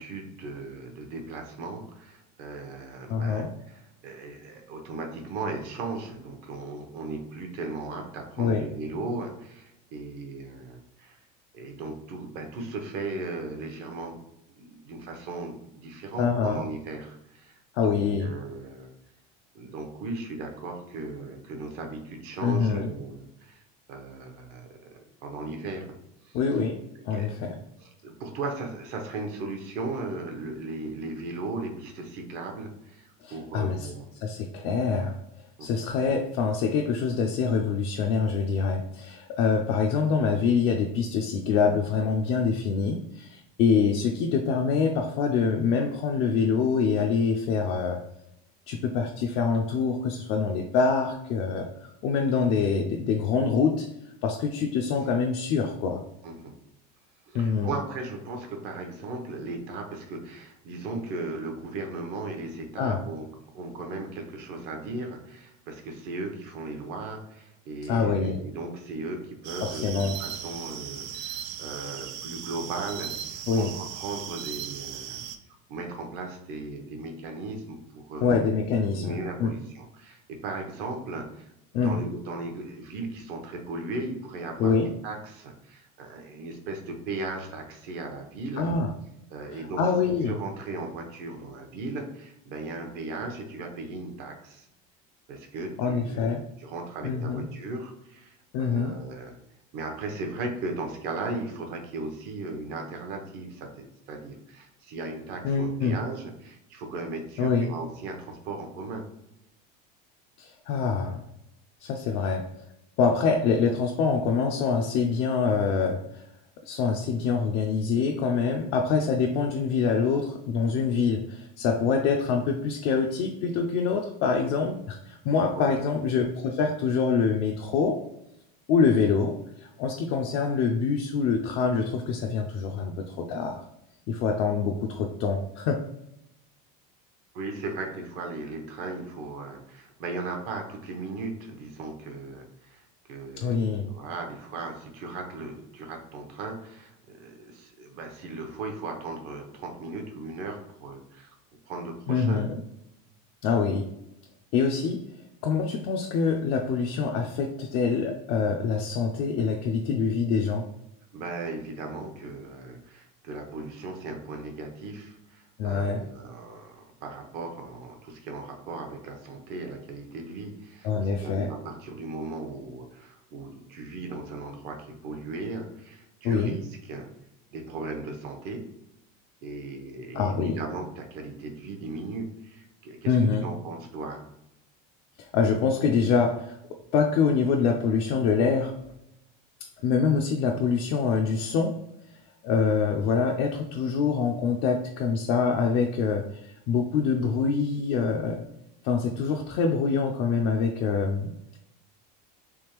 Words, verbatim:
de de déplacement, heu, Hein, bah, hein. heu, automatiquement elle change. Donc on on n'est plus tellement apte à prendre le Ouais. vélo et heu et donc tout, bah, tout se fait, heu, légèrement d'une façon différente Hein, pendant hein. l'hiver. Ah Donc oui. heu, donc oui, je suis d'accord que que nos habitudes Mmh changent, mh. heu heu, pendant l'hiver. Oui, oui, en Et effet. pour toi, ça ça serait une solution, heu, le les les vélos, les pistes cyclables pour, Ah heu mais ç ça c'est clair. Ce mmh. serait enfin, c'est quelque chose d'assez révolutionnaire, je dirais. Heu, par exemple, dans ma ville, il y a des pistes cyclables vraiment bien définies et ce qui te permet parfois de même prendre le vélo et aller faire, heu tu peux partir faire un tour, que ce soit dans des parcs, heu, ou même dans des des des grandes routes parce que tu te sens quand même sûr, quoi. Mmh mh. Bon Mmh. après je pense que par exemple l'État parce que disons que le gouvernement et les États Ah. ont ont quand même quelque chose à dire, parce que c'est eux qui font les lois Ah et oui. et donc c'est eux qui peuvent, heu, Forcément. d'une façon, heu heu, plus globale Oui. entreprendre des, heu, ou mettre en place des des mécanismes pour, heu, Ouais, des mécanismes. diminuer la Mmh. pollution. Et par exemple, dans les Mmh. dans les g villes qui sont très polluées, il pourrait y avoir des Oui. taxes, heu, une espèce de péage d'accès à la ville, Ah! heu et donc Ah si tu veux oui! rentrer en voiture dans la ville, ben, il y a un péage et tu vas payer une taxe. Parce que En tu, heu, effet. tu rentres avec Mmh ta mh. voiture, Mmh mh. heu, mais après c'est vrai que dans ce cas-là, il faudrait qu'il y ait aussi, heu, une alternative. Ça t c'est-à-dire, s'il y a une taxe ou un Mmh mh. péage, il faut quand même être sûr qu'il y Oui. aura aussi un transport en commun. Ah! Ça, c'est vrai. Bon après, les les transports en commun sont assez bien, heu, sont assez bien organisés quand même. Après ça dépend d'une ville à l'autre. Dans une ville, ça pourrait être un peu plus chaotique plutôt qu'une autre, par exemple. Moi, par Ouais. exemple, je préfère toujours le métro ou le vélo. En ce qui concerne le bus ou le tram, je trouve que ça vient toujours un peu trop tard. Il faut attendre beaucoup trop de temps. Oui, c'est vrai que des fois les les trains, il faut, heu, bah, il y en a pas à toutes les minutes. Disons que que Oui. voilà, des fois, si tu rates le tu rates ton train, heu, s bah, s'il le faut, il faut attendre, heu, trente minutes ou une heure pour, heu, pour prendre le Mmh prochain. mh. Ah oui. Et aussi, comment tu penses que la pollution affecte-t-elle, heu, la santé et la qualité de vie des gens? Bah, évidemment que, heu, que la pollution, c'est un point négatif, heu, Ouais. par rapport en tout ce qui est en rapport avec la santé et la qualité de vie. En C'est-à-dire effet. à partir du moment où où tu vis dans un endroit qui est pollué, tu Oui. risques des problèmes de santé et et Ah oui. évidemment que ta qualité de vie diminue. Qu'est qu'est-ce que Mmh tu en mh. penses toi? Ah, je pense que déjà, pas qu'au niveau de la pollution de l'air, mais même aussi de la pollution, heu, du son. Heu, voilà, être toujours en contact comme ça avec, heu, beaucoup de bruit, heu, enfin, c'est toujours très bruyant quand même avec, hem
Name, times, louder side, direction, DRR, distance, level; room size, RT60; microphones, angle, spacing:
voice 1, 0.0-11.2 11.5-14.2 14.6-18.9 19.5-23.6 23.9-24.8 25.2-25.9 26.2-26.4 27.1-27.3 27.8-34.1 35.6-35.7 56.2-56.6 57.3-63.3 63.5-75.3 75.7-78.4 78.9-81.5 81.7-88.7 89.3-89.9 90.2-94.7 95.3-99.4 99.7-109.1 125.5-125.7 137.3-151.4 151.6-152.4 161.1-177.1 177.5-178.7 179.4-184.3, right 3 dB, 55° right, 3 dB, 0.8 m, -37 dB
voice 2, 3.1-3.5 8.4-8.7 16.2-16.6 17.7-18.3 22.4-22.9 26.3-26.8 27.1-27.6 33.2-33.9 34.2-35.1 35.6-48.0 48.7-53.9 54.2-56.0 57.3-57.7 62.8-63.0 67.9-68.4 69.6-70.1 73.5-73.7 78.2-79.5 81.7-82.0 84.6-84.9 88.6-88.9 89.5-90.3 95.8-96.4 97.0-97.5 98.5-98.9 105.4-106.0 107.4-107.7 110.4-111.2 111.8-112.5 113.0-116.2 116.6-128.0 128.7-133.6 134.1-135.8 143.4-143.9 152.1-152.6 153.4-153.9 154.5-155.0 155.4-160.7 165.6-166.0 170.8-171.5 176.2-176.6 180.1-180.6 183.1-183.5 185.2-186.6 186.9-188.7 189.8-191.8 192.4-198.4 198.8-201.6, left 5 dB, 50° left, 2 dB, 0.4 m, -25 dB
sound 1, 69.4-75.4, right 9 dB, 85° right, 0.5 m, -38 dB
3.5 x 3.1 x 3.0 m, 0.83 s
cardioid pair, 160°, 20 cm